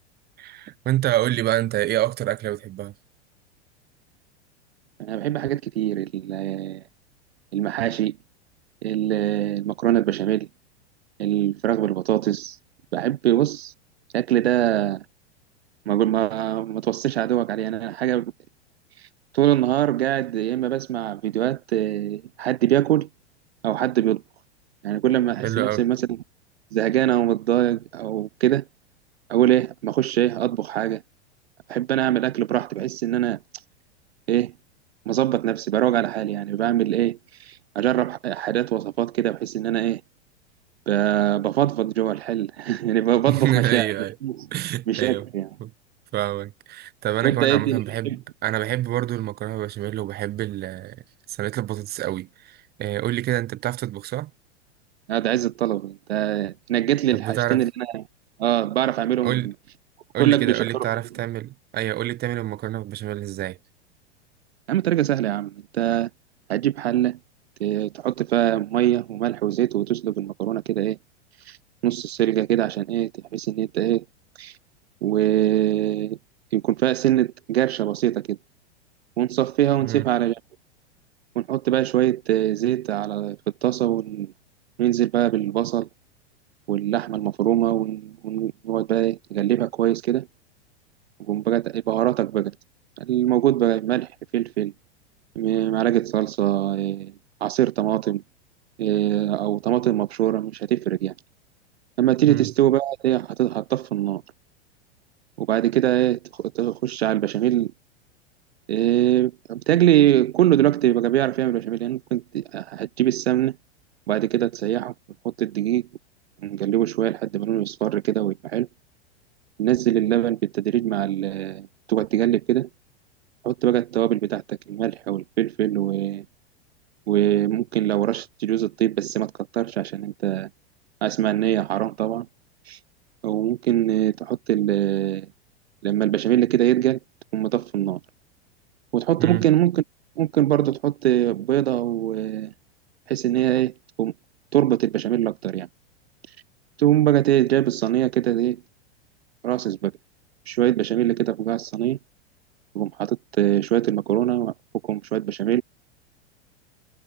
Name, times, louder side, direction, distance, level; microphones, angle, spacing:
voice 1, 0.4-2.9 25.4-25.8 43.3-44.1 44.5-45.3 45.6-45.7 46.1-51.0 51.3-54.3 57.1-57.6 59.2-59.5 60.1-63.6 79.8-80.1 102.3-102.5 139.2-139.4, right 14 dB, 30° right, 1.2 m, -27 dB
voice 2, 5.0-6.8 7.5-8.2 8.8-10.5 11.2-12.6 12.9-13.7 14.1-15.0 15.9-18.3 19.0-19.1 19.3-23.1 23.6-24.2 24.8-26.1 26.7-28.6 29.3-31.0 31.7-33.4 34.3-34.5 35.1-40.0 40.9-43.9 44.2-44.4 44.9-45.5 47.2-48.2 55.1-57.9 58.4-59.5 60.2-60.9 64.7-66.1 66.5-67.2 67.6-71.0 71.4-71.6 71.8-74.0 74.4-74.6 75.0-76.2 76.5-78.4 79.2-80.4 81.4-84.3 84.8-85.9 86.7-90.3 91.2-92.5 93.0-94.7 95.4-97.1 97.4-98.2 98.8-101.1 102.0-104.2 105.4-107.7 108.7-113.6 114.1-114.9 115.2-115.9 116.4-118.7 119.6-122.7 123.4-126.2 127.1-130.5 131.0-132.3 132.7-132.8 133.2-135.3 135.8-137.0 137.3-138.0 138.9-139.8 140.2-142.5 143.1-144.1 144.5-145.7 146.8-148.6 149.4-149.9 150.5-152.0 152.7-154.5 154.8-155.6, right 13 dB, 65° right, 0.7 m, -23 dB
figure-of-eight pair, 95°, 33 cm